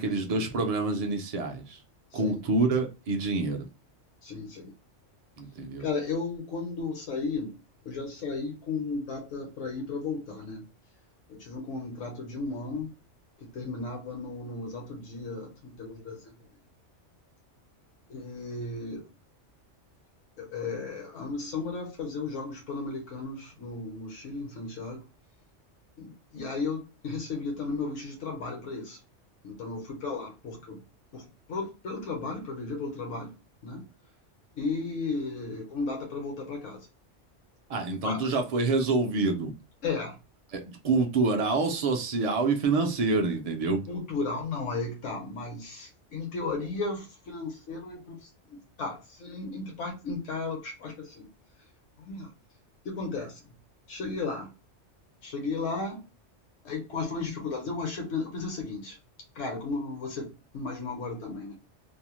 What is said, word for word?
aqueles dois problemas iniciais, cultura sim. e dinheiro. Sim, sim. Entendeu? Cara, eu quando saí, eu já saí com data para ir para voltar, né? Eu tive um contrato de um ano que terminava no, no exato dia trinta e um de dezembro. E é, a missão era fazer os Jogos Pan-Americanos no, no Chile, em Santiago. E aí eu recebi também meu visto de trabalho para isso. Então eu fui para lá porque, por, por, pelo trabalho, para viver pelo trabalho, né? E com data para voltar para casa. Ah, então ah. tu já foi resolvido. É. é. Cultural, social e financeiro, entendeu? Cultural não, aí que tá, mas em teoria, financeiro e... Tá, entre partes, em cada resposta assim. Vamos lá. O que acontece? Cheguei lá. Cheguei lá, aí quais foram as dificuldades? Eu achei, eu pensei o seguinte, cara, como você imaginou agora também, né?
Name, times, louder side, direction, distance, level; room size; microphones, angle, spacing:
voice 1, 0.0-1.8 2.1-3.7 5.4-5.9 37.7-39.5 40.5-43.8, right 3 dB, 60° right, 0.3 m, -27 dB
voice 2, 2.1-2.4 4.2-4.7 5.8-7.5 7.8-10.6 11.3-12.9 13.4-16.3 18.1-19.0 20.4-25.0 26.0-29.0 29.4-30.8 31.1-33.3 33.6-33.8 34.5-36.9 38.0-38.2 39.8-40.2 43.9-51.3 52.0-52.3 52.8-53.4 53.9-54.5 55.2-56.0 56.6-59.0 59.3-61.5, left 3 dB, 80° left, 1.1 m, -34 dB
2.6 x 2.0 x 2.9 m
omnidirectional pair, 1.2 m